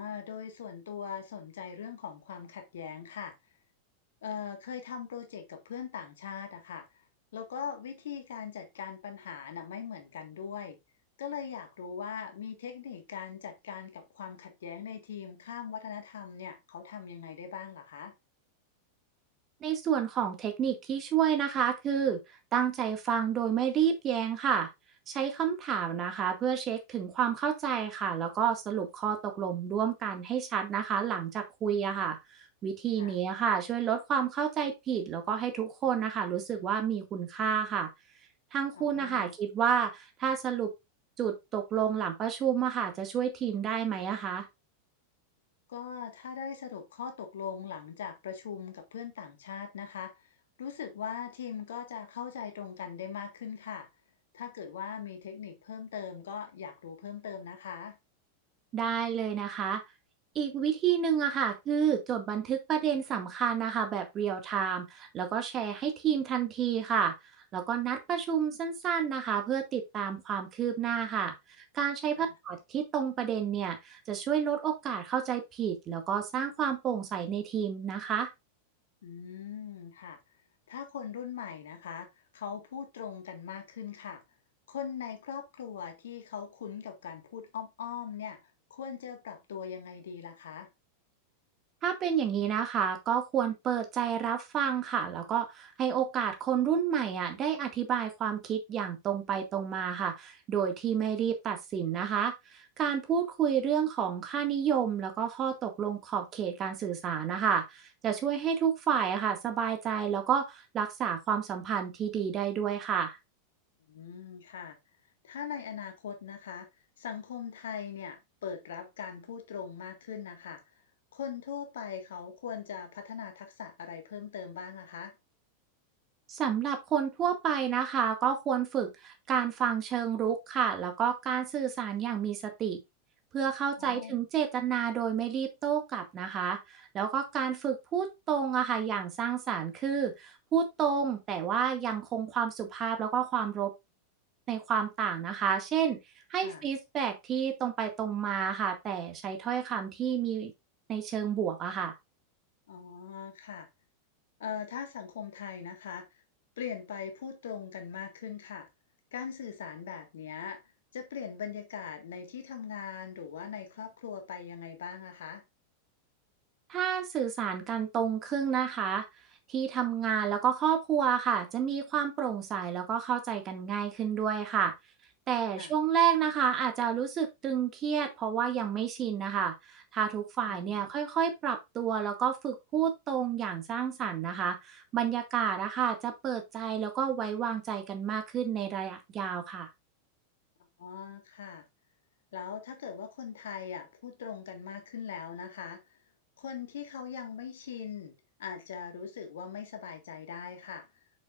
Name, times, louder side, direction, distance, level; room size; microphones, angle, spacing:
voice 1, 0.0-3.3 4.2-7.0 7.3-10.8 11.2-18.1 33.0-33.2 38.8-39.3 45.7-50.3 50.6-53.9 54.3-58.0 72.2-72.4 79.0-80.2 80.7-82.1 82.3-84.2 84.7-90.7 113.9-114.8 115.2-116.7 117.0-120.6 121.1-125.2 133.8-134.3 146.4-146.7 152.7-153.7 154.4-156.2 156.6-158.7 159.1-160.6 160.9-165.4 175.6-175.8 180.5-180.9 190.8-191.7 192.3-195.8 196.4-198.1 198.4-200.9, left 8 dB, 60° left, 1.7 m, -40 dB
voice 2, 19.6-22.2 22.5-24.7 25.1-32.2 32.6-37.9 38.5-40.7 41.2-44.5 58.7-59.8 60.4-67.1 67.5-71.3 71.7-78.3 91.8-113.2 126.3-132.8 133.3-143.7 144.5-146.0 146.3-150.5 150.9-151.9 166.7-169.1 169.5-174.7 175.3-189.7, right 8 dB, 30° right, 2.0 m, -30 dB
8.1 x 6.4 x 2.5 m
figure-of-eight pair, 90°, 0 cm